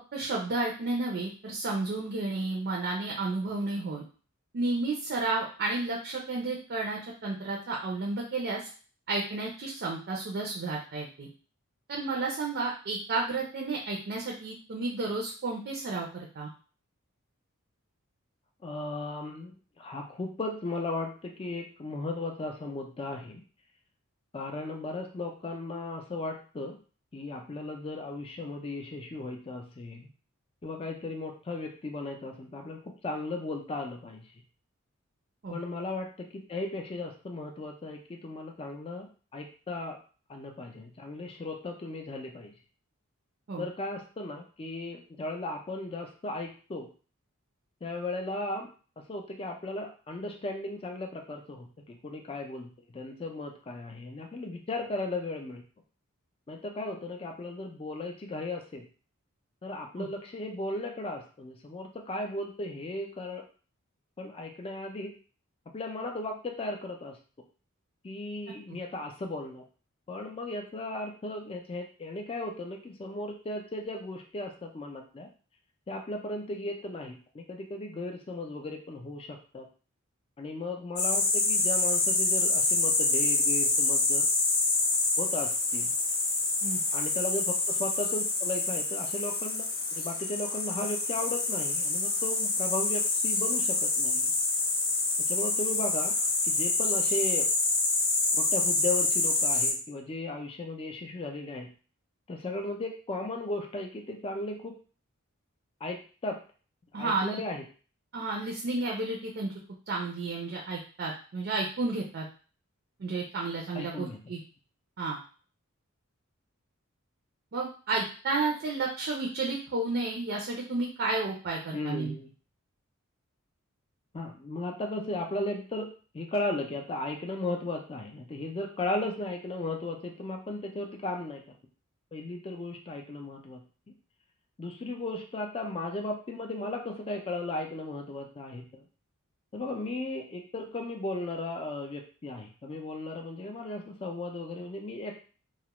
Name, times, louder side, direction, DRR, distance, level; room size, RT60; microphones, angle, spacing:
voice 1, 0.1-4.0 4.5-8.6 9.1-11.3 11.9-16.5 35.4-35.6 43.5-43.6 60.0-60.1 86.6-86.8 106.9-107.4 108.1-109.5 109.9-112.3 113.0-114.4 115.0-115.2 117.5-122.1, right 3 dB, 50° right, -1 dB, 0.4 m, -32 dB
voice 2, 18.6-23.4 24.3-26.8 27.1-30.1 30.6-34.3 35.5-40.0 40.3-42.5 43.6-46.9 47.8-48.7 49.1-55.6 56.5-58.8 59.6-63.4 64.2-65.1 65.7-67.2 68.0-69.6 70.1-75.3 75.9-79.6 80.4-84.3 85.2-85.9 86.9-94.3 95.3-96.1 96.4-97.5 98.4-101.7 102.3-104.7 105.8-106.4 107.0-107.6 113.7-114.2 121.7-122.3 124.1-131.4 132.1-133.6 134.6-138.6 139.5-145.2, left 2 dB, 25° left, 2 dB, 0.4 m, -36 dB
sound 1, 81.0-99.7, left 3 dB, 70° left, 0.6 m, -27 dB
2.3 x 2.0 x 2.9 m, 0.38 s
head